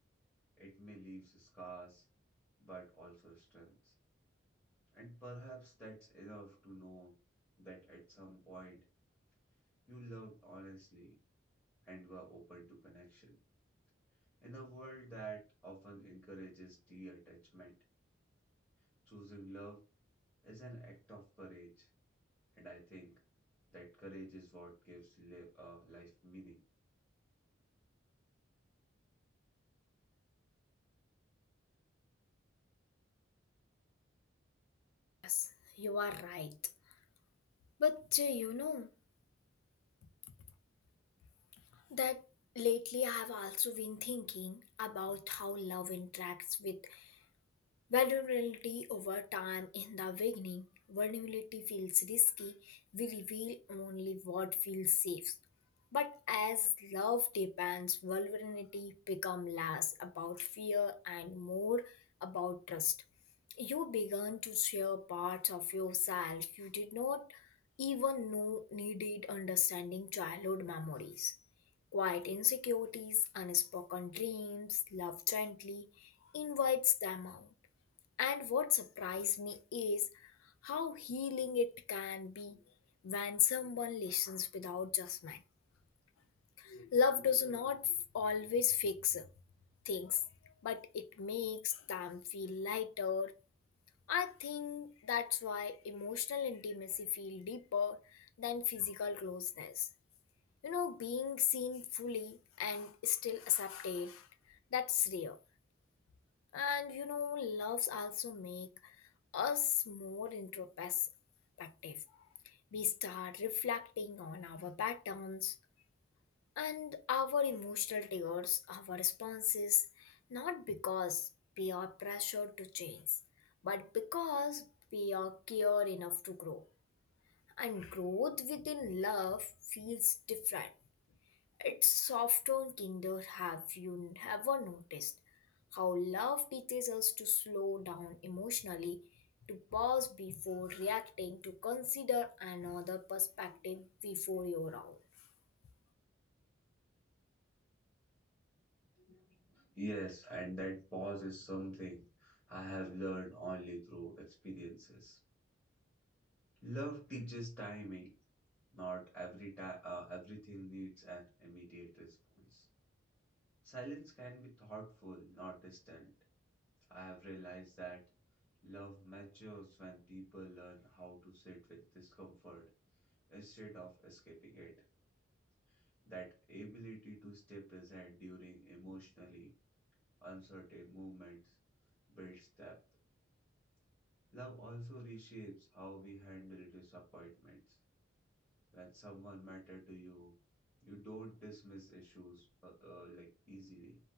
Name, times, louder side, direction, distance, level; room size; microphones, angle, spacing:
voice 1, 0.6-2.0 2.6-3.9 4.9-7.1 7.6-8.8 9.9-11.2 11.8-13.4 14.4-17.8 19.1-19.8 20.4-21.9 22.6-23.1 23.7-26.6 149.0-155.2 156.6-158.1 158.7-162.7 163.6-166.1 166.9-168.0 168.6-172.7 173.3-174.8 176.0-179.5 180.2-181.5 182.2-182.8 184.3-187.6 188.7-190.3 190.8-194.0, right 1 dB, 5° left, 0.8 m, -49 dB
voice 2, 35.8-36.6 37.8-38.9 41.9-42.2 42.6-47.1 47.9-55.3 55.9-63.0 63.6-67.5 67.8-71.4 71.9-77.5 78.2-80.3 80.6-82.6 83.0-85.4 86.6-89.3 89.9-90.2 90.6-93.3 94.1-99.9 100.6-104.3 104.7-105.4 106.5-109.0 109.3-111.1 111.6-112.0 112.7-115.6 116.6-121.3 121.6-123.0 123.6-126.6 127.6-130.7 131.6-135.1 135.7-139.0 139.5-145.0, left 7 dB, 90° left, 0.3 m, -36 dB
2.3 x 2.2 x 2.8 m
head